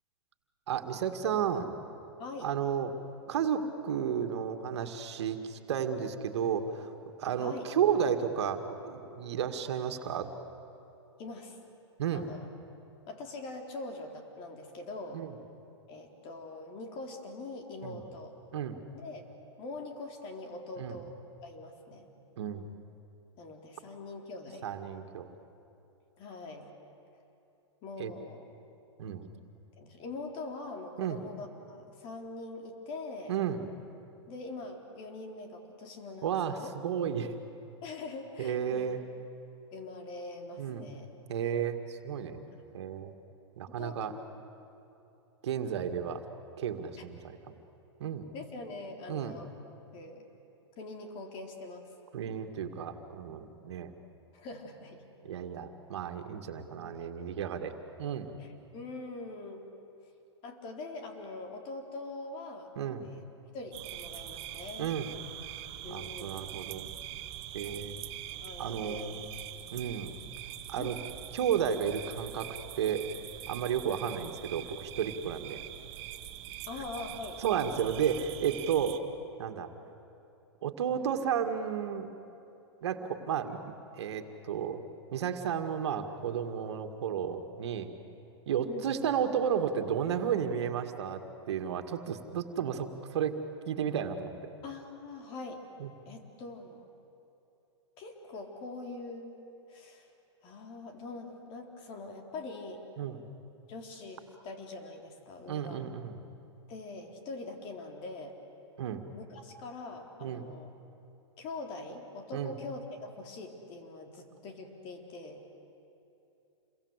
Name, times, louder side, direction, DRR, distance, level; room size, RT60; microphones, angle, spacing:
voice 1, 0.7-1.7 2.4-2.9 3.3-10.3 12.0-12.3 15.1-15.4 17.8-18.0 18.5-18.8 20.8-21.0 22.4-22.7 24.6-25.3 28.0-28.1 29.0-29.3 31.0-31.2 33.3-33.6 36.2-37.3 38.4-39.0 40.6-40.9 41.3-42.4 42.7-43.1 43.6-44.2 45.4-46.3 46.6-47.6 48.0-48.3 49.1-49.3 52.1-53.9 55.2-57.7 58.0-58.3 62.8-63.1 64.8-65.1 65.9-66.9 67.5-68.0 68.6-69.3 69.7-70.2 70.7-71.0 71.3-73.1 73.5-75.6 77.4-79.0 79.4-79.7 80.6-82.1 82.8-84.8 85.1-87.9 88.5-93.4 93.7-94.5 95.8-95.9 103.0-103.3 105.5-106.2 108.8-109.0 110.2-110.5 112.3-112.6, right 8 dB, 70° right, 6 dB, 2.1 m, -33 dB
voice 2, 2.2-2.5 7.4-7.7 11.2-11.6 12.1-12.5 13.1-15.3 15.9-18.3 18.9-19.3 19.6-21.2 21.4-22.1 23.4-24.7 26.2-26.7 27.8-28.5 29.8-33.4 34.3-36.7 37.8-38.9 39.7-41.1 43.7-44.3 47.0-47.1 48.3-49.5 49.9-50.3 50.8-51.9 54.3-55.1 58.4-59.7 60.4-62.7 63.0-63.2 63.5-64.9 65.8-66.4 68.4-69.1 70.7-71.0 76.7-77.4 88.6-88.9 94.6-95.6 96.1-96.9 98.0-100.1 100.4-102.8 103.7-105.8 106.7-108.4 109.1-110.7 111.4-115.4, left 3 dB, 35° left, 3 dB, 3.8 m, -43 dB
sound 1, 63.7-79.0, right 12 dB, 40° right, 1.6 m, -43 dB
28.5 x 22.5 x 8.3 m, 2.9 s
hypercardioid pair, 130°, 15 cm